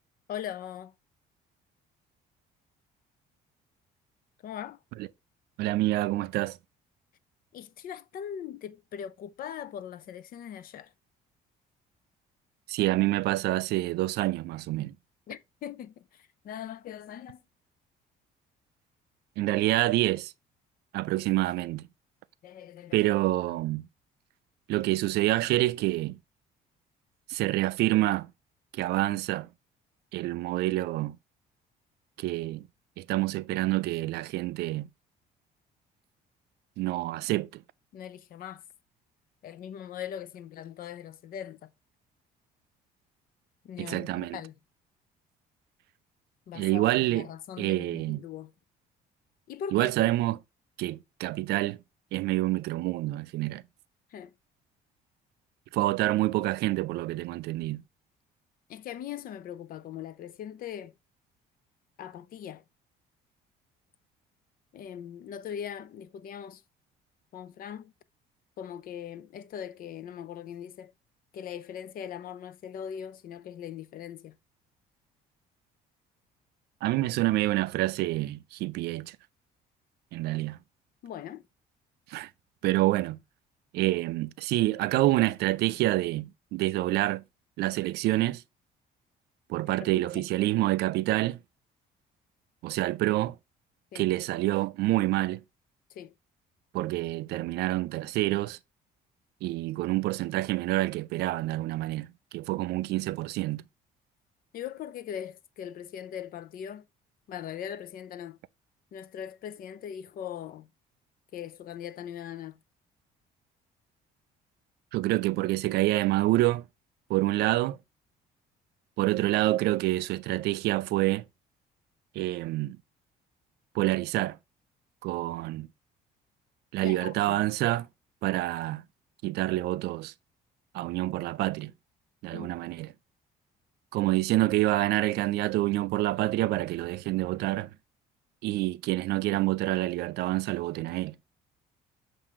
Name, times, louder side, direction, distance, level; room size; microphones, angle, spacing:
voice 1, 0.3-0.9 4.4-4.8 7.5-10.9 15.3-17.4 22.4-23.0 23.5-23.6 37.9-38.6 39.4-41.7 43.6-44.5 46.5-48.5 49.5-49.9 54.1-54.3 58.7-60.9 62.0-62.6 64.7-66.6 67.3-67.9 68.6-70.9 71.3-74.3 81.0-81.4 89.7-90.3 93.9-94.1 95.9-96.1 104.5-106.9 107.3-108.4 108.9-110.7 111.3-112.6 126.8-127.4 132.3-132.6, left 9 dB, 60° left, 0.6 m, -40 dB
voice 2, 5.6-6.6 12.7-14.9 19.4-20.3 20.9-21.9 22.9-23.9 24.7-26.2 27.3-28.3 28.7-29.5 30.1-31.2 32.2-32.6 33.0-34.9 36.8-37.6 43.8-44.4 46.5-47.3 47.6-48.2 49.7-50.4 50.8-51.8 52.1-53.6 55.7-57.8 76.8-79.2 80.1-80.6 82.1-82.3 82.6-83.2 83.7-87.2 87.6-88.4 89.5-91.4 92.6-93.4 93.9-95.4 96.7-98.6 99.4-103.6 114.9-116.6 117.1-117.8 119.0-121.2 122.1-122.8 123.7-124.4 125.0-125.7 126.7-127.9 128.2-128.8 129.2-130.1 130.7-131.7 132.2-132.9 133.9-137.7 138.4-141.1, right 17 dB, 75° right, 0.4 m, -27 dB
7.4 x 2.6 x 4.8 m
cardioid pair, 110°, 17 cm